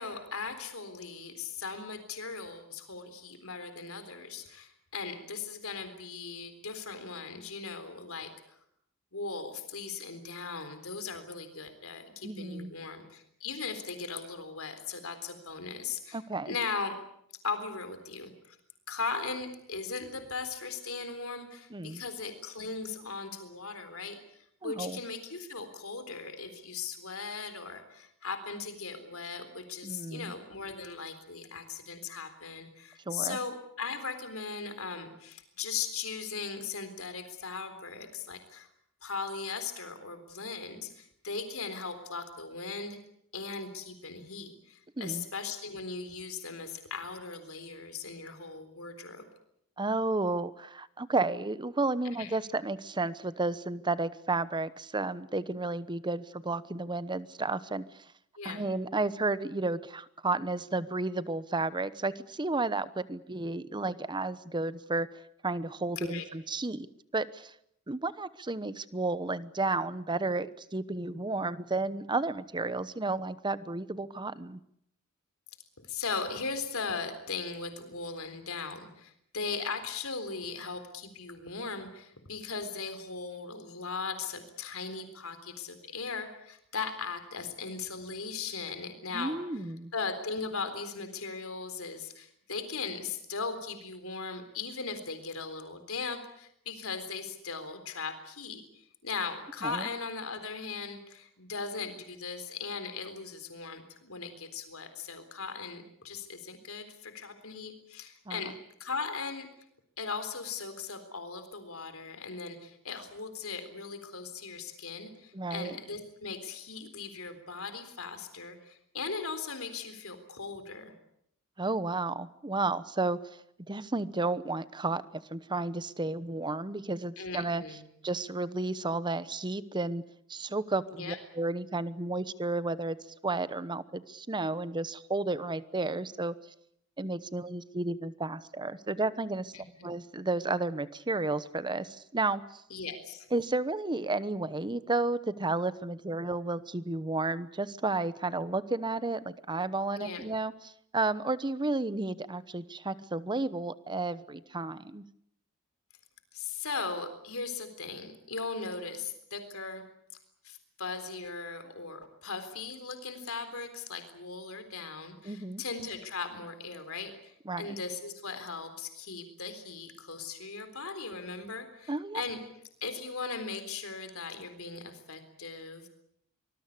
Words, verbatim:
So actually, some materials hold heat better than others. And this is going to be different ones, you know, like wool, fleece, and down. Those are really good at keeping you Mhm. warm, even if they get a little wet. So that's a bonus. Okay. Now, I'll be real with you. Cotton isn't the best for staying warm Mm. because it clings onto water, right? Which Oh. can make you feel colder if you sweat or happen to get wet, which is, you Mm. know, more than likely accidents happen. Sure. So I recommend um, just choosing synthetic fabrics like polyester or blends. They can help block the wind and keep in heat, Mm. especially when you use them as outer layers in your whole wardrobe. Oh, okay. Well, I mean, I guess that makes sense with those synthetic fabrics. Um, they can really be good for blocking the wind and stuff. And I Yeah. mean, I've heard, you know, c- cotton is the breathable fabric, so I can see why that wouldn't be like as good for trying to hold in some heat. But what actually makes wool and down better at keeping you warm than other materials, you know, like that breathable cotton? So here's the thing with wool and down. They actually help keep you warm because they hold lots of tiny pockets of air that act as insulation. Now, Mm. the thing about these materials is they can still keep you warm even if they get a little damp because they still trap heat. Now, Okay. cotton, on the other hand, doesn't do this and it loses warmth when it gets wet. So cotton just isn't good for trapping heat. And Ah. cotton, it also soaks up all of the water and then it holds it really close to your skin. And Right. this makes heat leave your body faster and it also makes you feel colder. Oh, wow. Wow. So I definitely don't want cotton if I'm trying to stay warm because it's gonna Hmm. just release all that heat and soak up Yep. water, any kind of moisture, whether it's sweat or melted snow, and just hold it right there. So it makes me lose heat even faster. So definitely gonna stick with those other materials for this. Now, Yes. is there really any way, though, to tell if a material will keep you warm just by kind of looking at it, like eyeballing it, Yeah. you know? Um, or do you really need to actually check the label every time? So here's the thing, you'll notice thicker, fuzzier, or puffy looking fabrics like wool or down Hmm. tend to trap more air, right? And Right. this is what helps keep the heat close to your body, remember? Oh, yeah. And if you want to make sure that you're being effective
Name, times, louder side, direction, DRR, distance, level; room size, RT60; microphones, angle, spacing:
voice 1, 0.0-8.6 9.1-16.2 16.5-16.9 17.4-18.6 18.9-38.7 39.0-43.0 43.3-49.2 52.2-52.4 58.4-58.7 66.0-66.3 75.8-89.4 89.9-98.6 99.0-108.5 108.8-109.5 110.0-120.9 127.2-127.8 130.9-131.2 139.5-139.6 142.7-143.3 150.0-150.2 156.3-159.8 160.4-172.4 172.8-175.9, left 4 dB, 70° left, 9 dB, 3.8 m, -38 dB
voice 2, 12.2-12.7 16.1-16.5 21.7-22.0 24.6-25.0 29.8-30.3 33.1-33.4 45.0-45.2 49.8-57.8 58.4-66.9 67.1-67.5 67.9-74.6 89.1-89.9 99.6-99.9 108.3-108.4 115.3-115.7 121.6-123.4 123.7-125.0 125.3-127.6 128.0-130.0 130.3-133.0 133.2-136.4 137.0-139.5 139.8-142.6 143.3-150.5 150.9-155.0 165.2-165.6 167.5-167.7 171.9-172.2, right 2 dB, 20° right, 16 dB, 0.9 m, -32 dB
25.0 x 20.5 x 8.4 m, 0.72 s
head